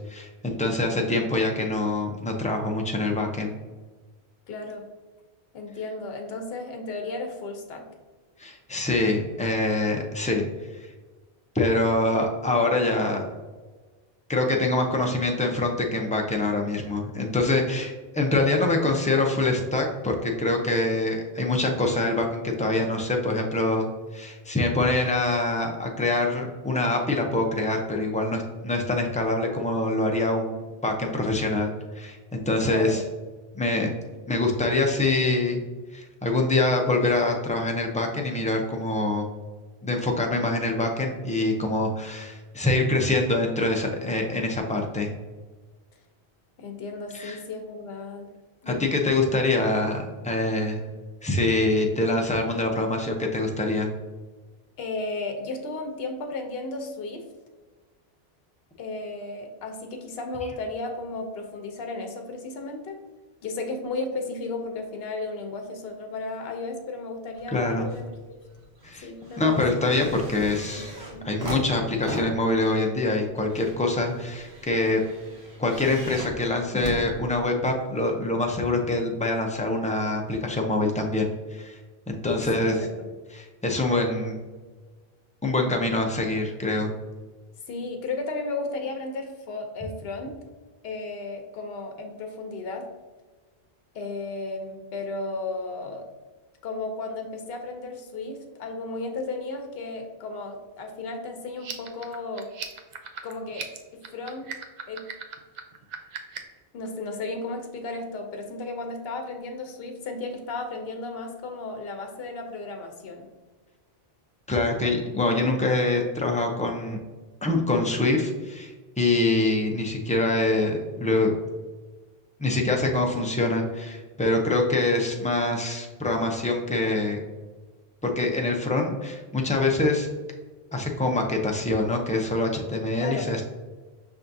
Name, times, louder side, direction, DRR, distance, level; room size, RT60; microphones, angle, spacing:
voice 1, 0.0-3.6 8.4-10.4 11.5-13.3 14.3-33.0 33.5-33.9 34.3-35.6 35.9-39.3 39.8-45.1 47.1-47.4 48.7-50.8 51.2-53.9 67.5-67.9 68.8-69.1 69.4-70.9 71.2-75.0 75.6-81.8 82.1-82.8 83.3-84.4 85.4-86.9 114.5-117.0 117.4-121.3 122.4-127.2 128.0-130.1 130.7-133.4, left 2 dB, 10° left, 1 dB, 0.3 m, -25 dB
voice 2, 4.5-4.8 5.5-7.9 32.7-33.0 46.6-48.3 48.6-48.8 54.8-57.2 58.8-63.0 63.4-68.1 69.0-69.9 71.1-71.3 82.6-83.1 87.7-90.4 90.8-92.9 93.9-96.0 96.6-102.5 103.2-103.7 103.9-104.5 104.9-105.1 106.7-113.3 133.0-133.3, left 3 dB, 75° left, 5 dB, 0.9 m, -34 dB
sound 1, 67.3-68.1 68.4-77.8 78.6-78.7, right 1 dB, 90° right, 1.3 m, -39 dB
Beatboxer squirrel, 101.5-106.6, right 6 dB, 55° right, 0.6 m, -38 dB
5.6 x 3.5 x 2.6 m, 1.3 s
omnidirectional pair, 1.1 m